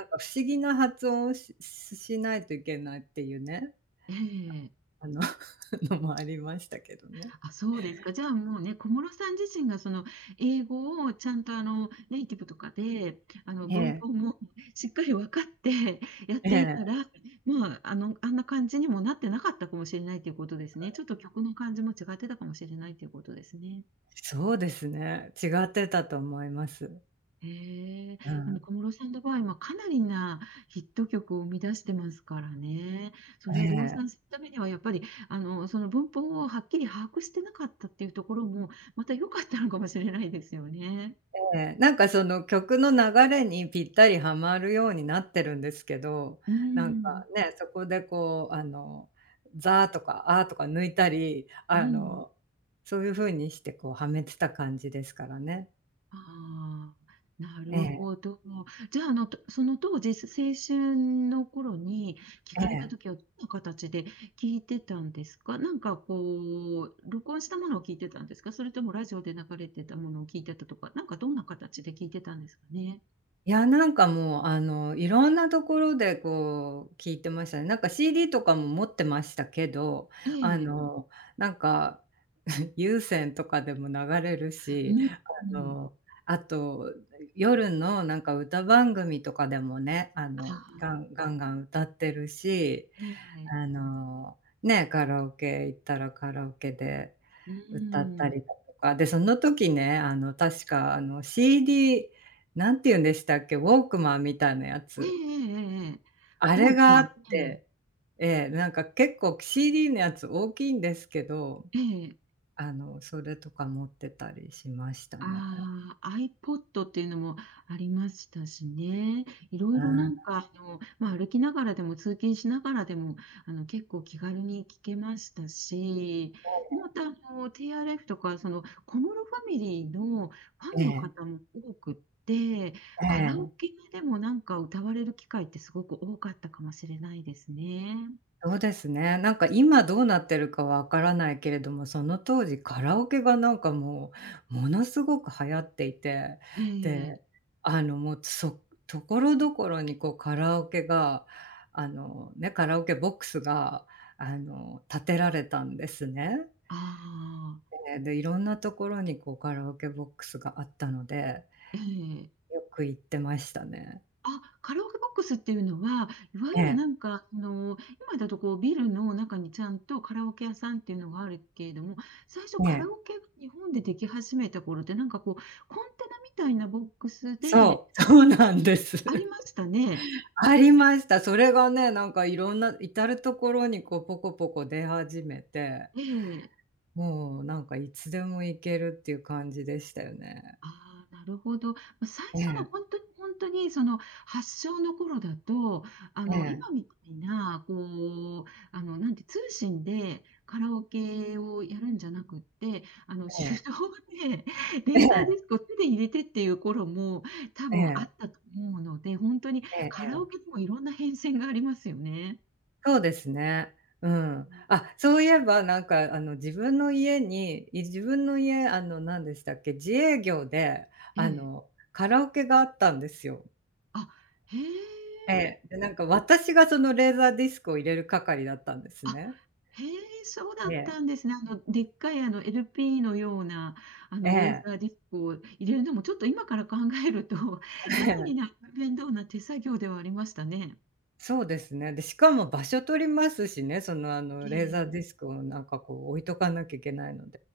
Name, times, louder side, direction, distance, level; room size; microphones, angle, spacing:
voice 1, 0.0-1.4 2.1-3.7 5.0-5.5 5.8-6.8 7.1-7.3 13.7-14.0 16.4-16.8 24.2-27.0 28.2-28.6 33.5-34.0 41.3-46.4 46.8-49.0 49.5-52.2 52.9-55.7 57.7-58.0 62.5-62.9 73.5-82.0 82.5-84.9 85.5-85.9 86.3-94.3 94.6-97.1 97.7-98.4 98.8-102.0 102.6-105.1 106.4-107.1 107.3-107.6 108.2-111.6 112.6-115.6 119.8-120.1 126.4-126.8 130.7-131.1 133.0-133.5 138.4-147.1 147.6-148.5 148.9-156.5 157.7-161.4 162.5-164.0 166.5-166.8 172.6-172.8 177.5-179.0 179.9-185.9 187.0-190.5 192.3-192.6 196.3-196.6 203.3-203.6 204.9-205.3 207.7-208.0 209.7-210.2 212.8-213.7 214.0-221.6 221.9-223.4 225.3-229.3 230.6-230.9 234.2-234.6 237.8-238.3 241.2-247.4, right 4 dB, 50° right, 0.8 m, -26 dB
voice 2, 4.1-4.7 7.1-23.8 27.4-41.1 46.5-47.2 51.7-52.2 56.1-56.9 57.4-62.8 63.0-70.5 70.8-73.0 80.2-80.7 84.6-85.1 85.4-85.8 90.4-90.8 93.0-93.5 97.5-98.3 105.0-106.0 106.6-107.6 111.7-112.1 115.2-131.9 132.3-133.5 133.8-138.2 146.6-147.2 156.7-157.6 161.7-162.3 164.2-177.8 179.1-180.0 185.9-186.5 190.6-200.2 200.5-212.4 214.5-214.6 221.2-221.5 223.9-225.5 229.0-229.4 229.7-240.8 244.4-245.0, right 4 dB, 80° right, 0.6 m, -32 dB
11.0 x 5.3 x 8.4 m
head